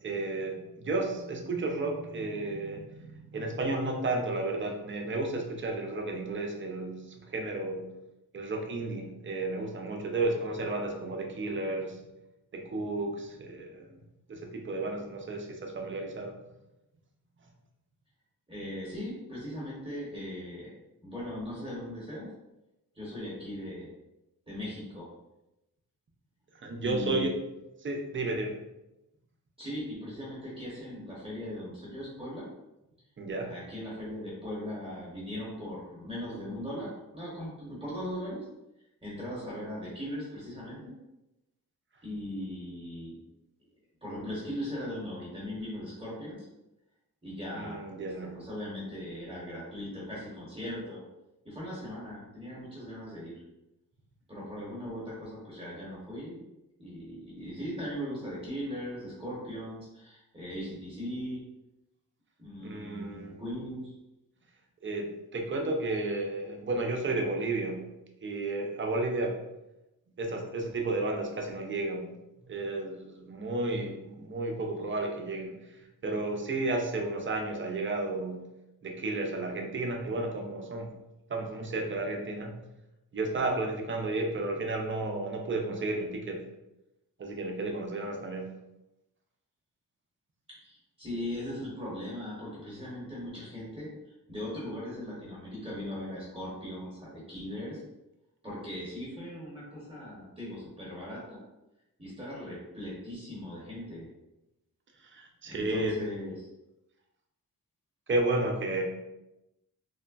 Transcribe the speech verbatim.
Eh, yo s- escucho rock eh, en español no tanto, la verdad. Me, me gusta escuchar el rock en inglés, el subgénero, el rock indie. Eh, me gusta mucho. Debes conocer bandas como The Killers, The Cooks, eh, de ese tipo de bandas. No sé si estás familiarizado. Eh, sí, precisamente, eh, bueno, no sé de dónde seas. Yo soy aquí de, de México. Yo Y soy... Sí, dime, dime. sí, y precisamente aquí hacen la feria de donde soy yo, es Puebla. ¿Ya? Aquí en la feria de Puebla vinieron por menos de un dólar, no, como por dos dólares, entradas a ver a The Killers precisamente. Y, por ejemplo, Skillers era de uno y también vino The Scorpions. Y ya, Mm, este, ya. pues obviamente era gratuito, casi concierto. Y fue en la semana, tenía muchas ganas de ir. Pero por alguna u otra cosa, pues ya, ya no fui. Y, y sí, también me gusta The Killers, The Scorpions, eh, A C/D C, mm, Mm, Queen. eh, te cuento que, bueno, yo soy de Bolivia y eh, a Bolivia estas, este tipo de bandas casi no llegan. Es muy, muy poco probable que lleguen. Pero sí, hace unos años ha llegado The Killers a la Argentina. Y bueno, como son, estamos muy cerca de la Argentina, yo estaba planificando ir, pero al final no, no pude conseguir mi ticket. Así que me quedé con las ganas también. Sí, ese es el problema, porque precisamente mucha gente de otros lugares de Latinoamérica vino a ver a Scorpions, a The Killers, porque sí fue una cosa, te digo, súper barata y estaba repletísimo de gente. Sí, Entonces, qué bueno que,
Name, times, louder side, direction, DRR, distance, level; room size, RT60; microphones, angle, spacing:
voice 1, 0.0-7.1 7.3-7.9 8.3-12.0 12.5-13.9 14.3-16.3 26.6-27.3 27.8-28.6 33.2-33.5 47.5-48.4 62.6-63.4 64.8-67.9 68.2-69.4 70.2-72.1 72.5-75.6 76.0-78.4 78.8-80.9 81.3-82.5 83.1-86.4 87.2-88.5 105.0-106.0 108.1-108.8, right 2 dB, 35° right, 2 dB, 0.4 m, -32 dB
voice 2, 18.5-20.7 21.0-22.3 22.9-23.9 24.5-25.1 26.8-27.3 29.6-32.5 33.5-38.5 39.0-40.9 42.0-43.1 44.0-46.5 47.2-51.0 51.4-53.4 54.3-56.4 56.8-61.4 62.4-63.9 90.5-97.8 98.4-101.4 102.0-104.1 105.4-106.5, equal, 15° right, -7 dB, 0.8 m, -39 dB
3.2 x 2.0 x 2.3 m, 0.94 s
wide cardioid pair, 105°, 36 cm